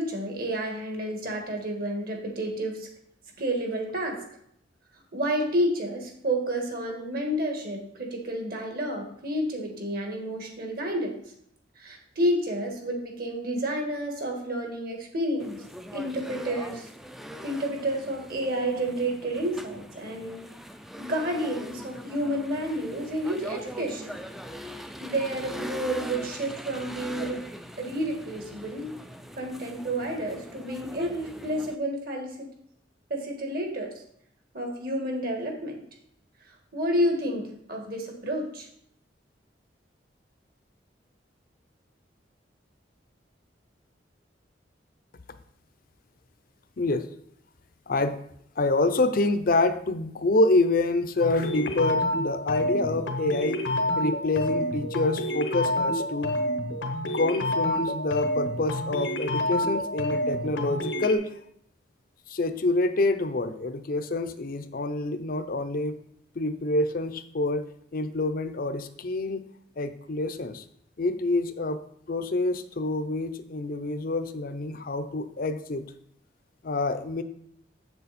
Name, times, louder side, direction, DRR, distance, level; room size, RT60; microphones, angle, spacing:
voice 1, 0.0-2.9 3.4-4.2 5.1-11.2 11.8-15.7 15.9-16.9 17.4-20.4 21.0-24.2 25.0-27.4 27.8-29.0 29.4-32.5 33.1-33.9 34.5-35.8 36.7-38.7, right 1 dB, 55° right, 2 dB, 1.8 m, -30 dB
sound 1, 15.4-31.8, equal, ahead, 0.4 m, -42 dB
voice 2, 47.9-48.2 48.6-53.6 54.0-56.3 57.1-61.3 62.3-66.0 66.4-69.4 69.8-70.6 71.0-71.8 72.1-75.9 76.6-77.2, left 2 dB, 50° left, 10 dB, 0.6 m, -27 dB
sound 2, 51.2-61.1, left 1 dB, 90° left, 1.2 m, -28 dB
7.4 x 6.9 x 4.2 m, 0.70 s
head